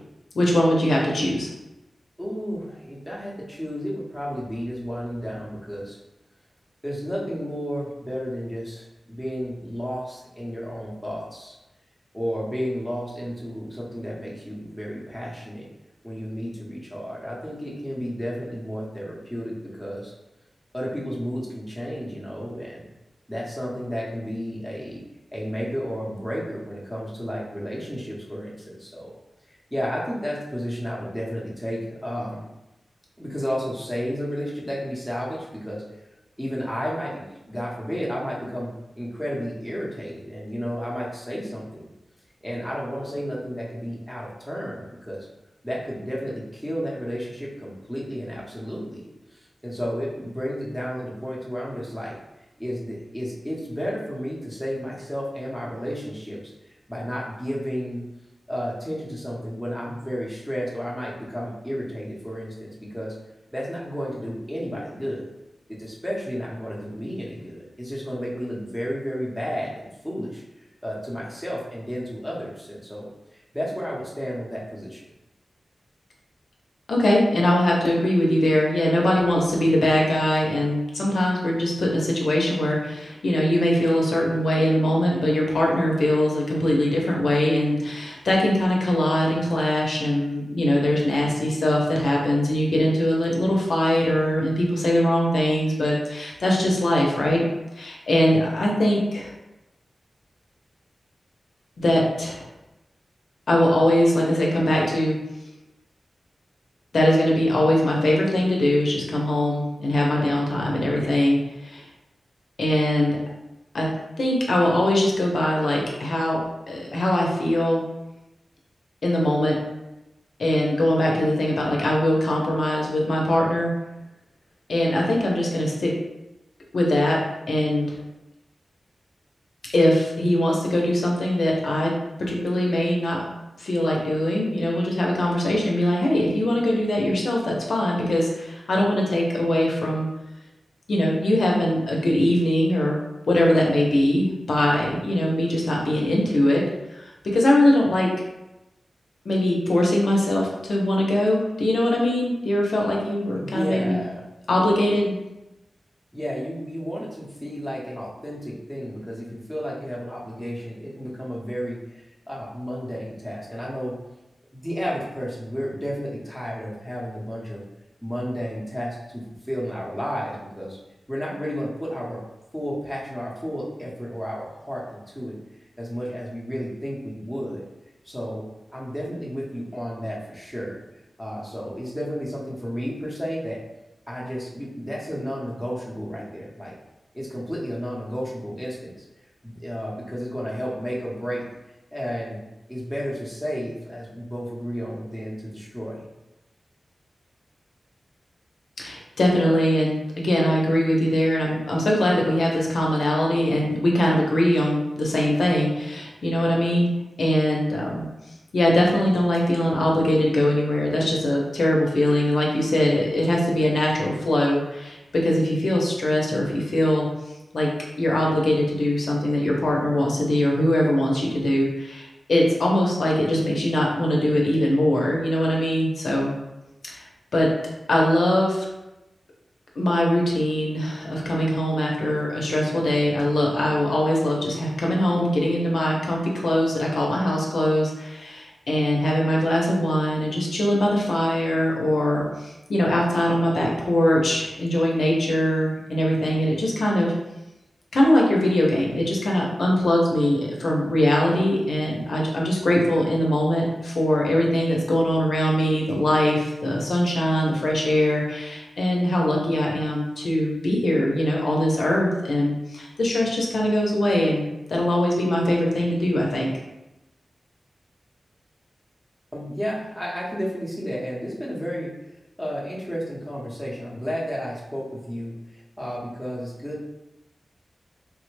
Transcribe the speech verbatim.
Which one would you have to choose? Ooh, if I had to choose, it would probably be just winding down because there's nothing more better than just being lost in your own thoughts or being lost into something that makes you very passionate when you need to recharge. I think it can be definitely more therapeutic because other people's moods can change, you know, and that's something that can be a a maker or a breaker when it comes to like relationships, for instance. So yeah, I think that's the position I would definitely take. Um, because it also saves a relationship that can be salvaged because even I might, God forbid, I might become incredibly irritated and, you know, I might say something and I don't want to say nothing that can be out of turn because that could definitely kill that relationship completely and absolutely. And so it brings it down to the point to where I'm just like, is the, is it's better for me to save myself and my relationships by not giving uh, attention to something when I'm very stressed or I might become irritated, for instance, because that's not going to do anybody good. It's especially not going to do me any good. It's just going to make me look very, very bad and foolish uh, to myself and then to others. And so that's where I would stand with that position. Okay, and I'll have to agree with you there. Yeah, nobody wants to be the bad guy, and sometimes we're just put in a situation where, you know, you may feel a certain way in the moment, but your partner feels a completely different way, and that can kind of collide and clash, and you know, there's nasty stuff that happens, and you get into a li- little fight, or and people say the wrong things, but that's just life, right? And I think that I will always, like I said, come back to that is going to be always my favorite thing to do is just come home and have my downtime and everything. And I think I will always just go by like how how I feel in the moment. And going back to the thing about like I will compromise with my partner. And I think I'm just going to stick with that. And if he wants to go do something that I particularly may not feel like doing, you know, we'll just have a conversation and be like, hey, if you want to go do that yourself, that's fine, because I don't want to take away from, you know, you having a good evening or whatever that may be by, you know, me just not being into it, because I really don't like maybe forcing myself to want to go. Do you know what I mean? You ever felt like you were kind of maybe Yeah. obligated? Yeah, you, you want it to feel like an authentic thing because if you feel like you have an obligation, it can become a very uh, mundane task. And I know the average person, we're definitely tired of having a bunch of mundane tasks to fulfill in our lives because we're not really going to put our full passion, our full effort, or our heart into it as much as we really think we would. So I'm definitely with you on that for sure. Uh, so it's definitely something for me per se that I just that's a non-negotiable right there. Like it's completely a non-negotiable instance uh, because it's going to help make or break, and it's better to save, as we both agree on, than to destroy. Definitely, and again, I agree with you there, and I'm, I'm so glad that we have this commonality and we kind of agree on the same thing. You know what I mean? And um, yeah, I definitely don't like feeling obligated to go anywhere. That's just a terrible feeling. And like you said, it, it has to be a natural flow, because if you feel stressed or if you feel like you're obligated to do something that your partner wants to do or whoever wants you to do, it's almost like it just makes you not want to do it even more. You know what I mean? So, but I love my routine of coming home after a stressful day. I love, I will always love just ha- coming home, getting into my comfy clothes that I call my house clothes, and having my glass of wine and just chilling by the fire, or you know, outside on my back porch, enjoying nature and everything. And it just kind of, kind of like your video game. It just kind of unplugs me from reality, and I, I'm just grateful in the moment for everything that's going on around me, the life, the sunshine, the fresh air, and how lucky I am to be here, you know, on this earth. And the stress just kind of goes away, and that'll always be my favorite thing to do, I think. Um, yeah, I, I can definitely see that, and it's been a very uh, interesting conversation. I'm glad that I spoke with you uh, because it's good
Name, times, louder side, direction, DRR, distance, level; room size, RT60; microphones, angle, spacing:
voice 1, 0.3-1.5 76.9-97.4 97.7-99.3 101.8-102.5 103.5-105.2 106.9-111.8 112.6-113.2 113.7-113.9 114.2-116.4 116.7-117.8 119.0-119.6 120.4-123.7 124.7-125.9 126.7-127.2 127.5-127.9 129.7-131.9 132.2-133.2 133.6-140.1 140.9-143.0 143.3-146.6 146.9-148.1 149.2-154.0 154.5-155.2 198.8-206.9 207.2-208.1 208.5-217.1 217.5-217.7 218.0-226.3 226.8-227.1 227.3-227.5 227.9-228.7 229.8-247.1 247.9-266.5, left 1 dB, 80° left, -2 dB, 0.6 m, -22 dB
voice 2, 2.2-6.0 6.8-11.6 12.1-15.7 16.0-20.1 20.7-22.9 23.3-25.0 25.3-29.1 29.5-32.4 33.2-35.8 36.4-41.9 42.4-45.3 45.6-52.1 52.6-56.4 56.9-58.0 58.5-63.1 63.5-65.2 65.8-70.4 70.8-75.0 153.4-154.2 156.1-163.9 164.5-167.6 168.0-170.8 171.1-172.3 172.5-175.4 175.8-177.6 178.0-178.4 178.7-180.8 181.2-183.6 184.1-186.7 187.1-188.9 189.4-191.4 191.9-192.4 192.7-196.1 269.3-271.9 272.4-276.8, equal, ahead, -5 dB, 0.8 m, -32 dB
3.3 x 2.1 x 3.1 m, 0.96 s
wide cardioid pair, 110°, 0 cm